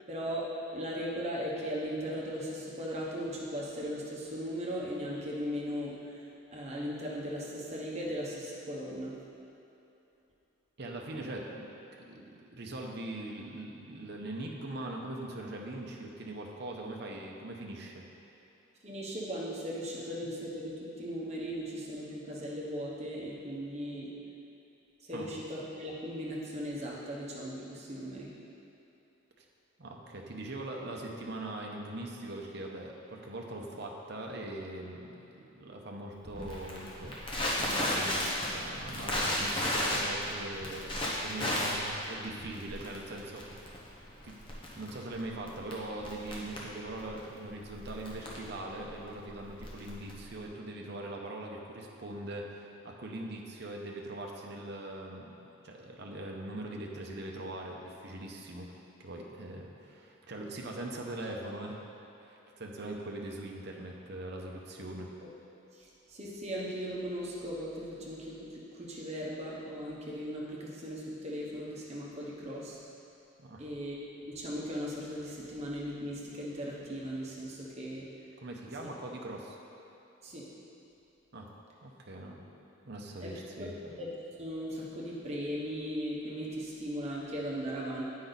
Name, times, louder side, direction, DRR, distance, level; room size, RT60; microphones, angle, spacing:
voice 1, 0.1-9.1 18.8-24.1 25.0-28.3 65.7-72.8 73.6-78.1 80.2-80.4 83.2-83.7 83.9-84.1 84.4-88.0, equal, 30° right, -5 dB, 1.1 m, -38 dB
voice 2, 10.8-11.7 12.0-12.3 12.5-18.0 25.1-25.3 29.4-29.5 29.8-43.7 44.2-44.3 44.7-55.3 55.6-58.7 59.0-61.8 62.3-65.1 73.4-73.6 78.4-79.6 81.3-81.5 81.8-82.4 82.8-83.7, right 1 dB, 50° right, 0 dB, 0.7 m, -41 dB
Crackle, 36.2-50.4, left 1 dB, 25° left, 1.0 m, -35 dB
8.5 x 5.2 x 4.0 m, 2.9 s
head